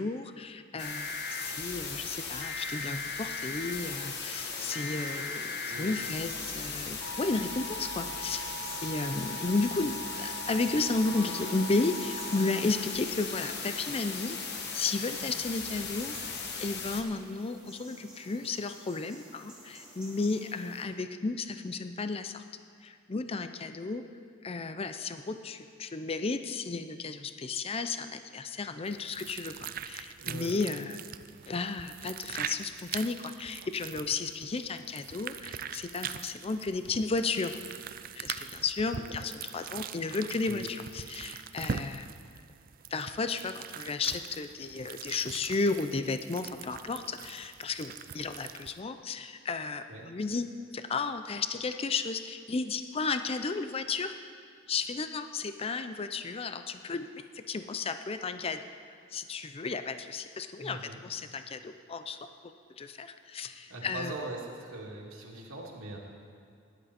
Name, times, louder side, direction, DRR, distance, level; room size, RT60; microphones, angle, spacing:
voice 1, 0.0-8.6 8.8-14.4 14.7-22.4 22.8-24.0 24.4-31.0 31.5-37.6 38.2-42.1 42.9-54.1 54.7-58.6 59.1-62.2 62.8-64.2, left 3 dB, 30° left, 9 dB, 0.4 m, -33 dB
sound 1, 0.8-17.0, left 4 dB, 55° left, 1.2 m, -37 dB
sound 2, 4.4-20.8, right 1 dB, 5° right, 3.1 m, -50 dB
sound 3, 28.8-48.8, right 8 dB, 45° right, 0.4 m, -42 dB
voice 2, 30.2-30.5 39.6-39.7 40.4-40.6 49.9-50.1 60.4-61.0 63.7-66.0, right 2 dB, 85° right, -2 dB, 2.3 m, -41 dB
17.0 x 11.0 x 4.2 m, 2.4 s
head